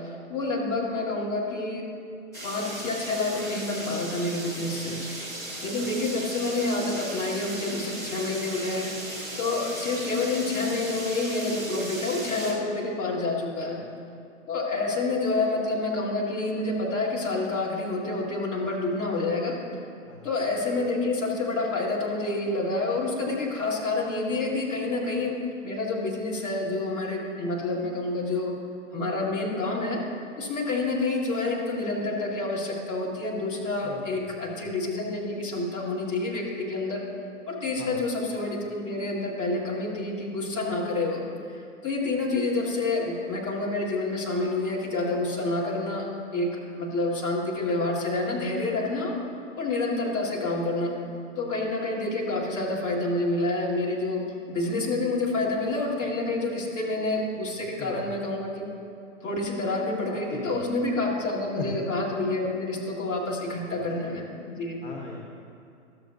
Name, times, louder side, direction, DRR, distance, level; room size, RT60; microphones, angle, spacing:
voice 1, 0.3-1.9 2.4-5.0 5.6-13.8 14.5-19.6 20.2-25.3 25.6-28.5 28.9-30.0 30.4-37.0 37.5-41.2 41.5-49.2 49.6-50.9 51.4-58.7 59.2-64.8, left 2 dB, 30° left, -4 dB, 1.9 m, -28 dB
sound 1, 2.3-12.5, right 1 dB, 10° left, 1.6 m, -37 dB
voice 2, 4.7-5.1 5.8-5.9 13.6-13.7 20.1-20.3 33.8-34.7 37.8-37.9 57.8-58.0 60.1-60.6 60.9-61.0 61.5-61.7 63.4-64.2 64.8-65.2, left 4 dB, 50° left, -1 dB, 1.2 m, -41 dB
13.5 x 6.9 x 2.6 m, 2.5 s
hypercardioid pair, 140°, 40 cm